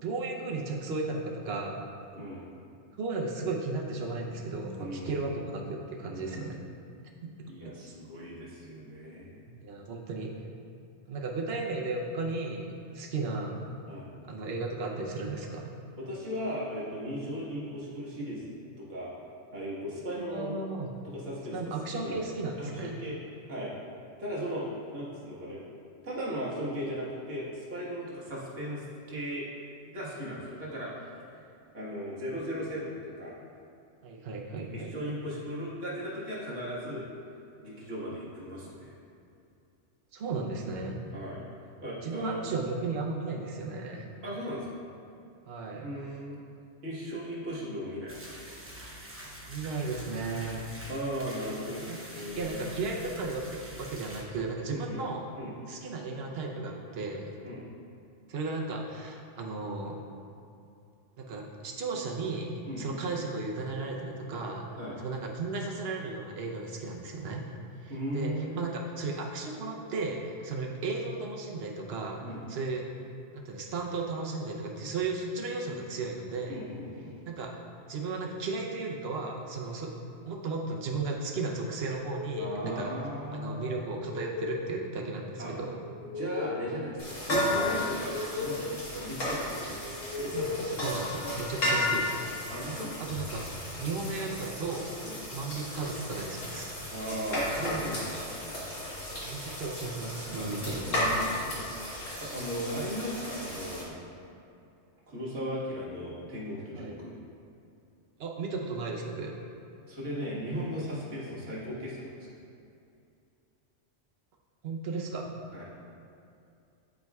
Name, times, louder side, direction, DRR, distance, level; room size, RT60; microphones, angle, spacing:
voice 1, 0.0-1.8 3.0-6.6 7.2-7.3 9.6-10.3 11.1-13.7 14.2-15.8 20.1-20.9 21.5-23.0 34.0-34.9 40.1-41.0 42.0-44.1 45.5-45.9 49.5-50.7 51.9-52.0 52.4-53.5 53.8-55.3 55.7-57.3 58.3-59.9 61.2-64.7 65.0-67.4 67.8-72.9 73.3-76.6 77.3-77.5 77.9-79.9 80.3-82.9 83.3-85.8 90.3-92.2 93.1-93.5 93.8-94.9 95.3-96.7 99.2-100.8 106.7-106.9 108.2-109.3 114.6-115.3, right 3 dB, 55° right, 0 dB, 0.9 m, -35 dB
voice 2, 4.8-5.4 6.0-6.6 7.5-9.5 13.9-14.1 16.0-19.1 19.5-20.6 21.0-22.3 22.6-23.2 23.5-23.7 24.2-25.6 26.0-29.5 29.9-30.9 31.3-31.4 31.7-33.4 34.7-37.0 37.6-38.9 41.1-41.5 41.8-42.4 44.2-44.8 45.8-46.4 46.8-48.2 50.9-51.8 52.1-52.7 54.7-55.0 55.3-55.5 57.4-57.6 62.7-62.8 64.8-65.0 67.9-68.6 72.2-72.4 76.5-77.2 82.4-83.9 85.4-85.5 86.1-89.8 90.1-90.5 92.5-92.9 93.8-94.0 95.0-95.2 96.9-98.3 99.2-99.6 100.2-103.9 105.1-107.1 109.8-112.4 115.5-115.7, equal, 75° right, -7 dB, 1.8 m, -37 dB
Shower Sequence, 48.1-54.2, right 1 dB, 15° right, 0.7 m, -45 dB
sound 1, 81.9-91.6, left 3 dB, 30° left, 1.3 m, -39 dB
sound 2, 87.0-103.8, left 1 dB, 90° left, 2.0 m, -34 dB
11.0 x 4.5 x 2.3 m, 2.6 s
omnidirectional pair, 1.3 m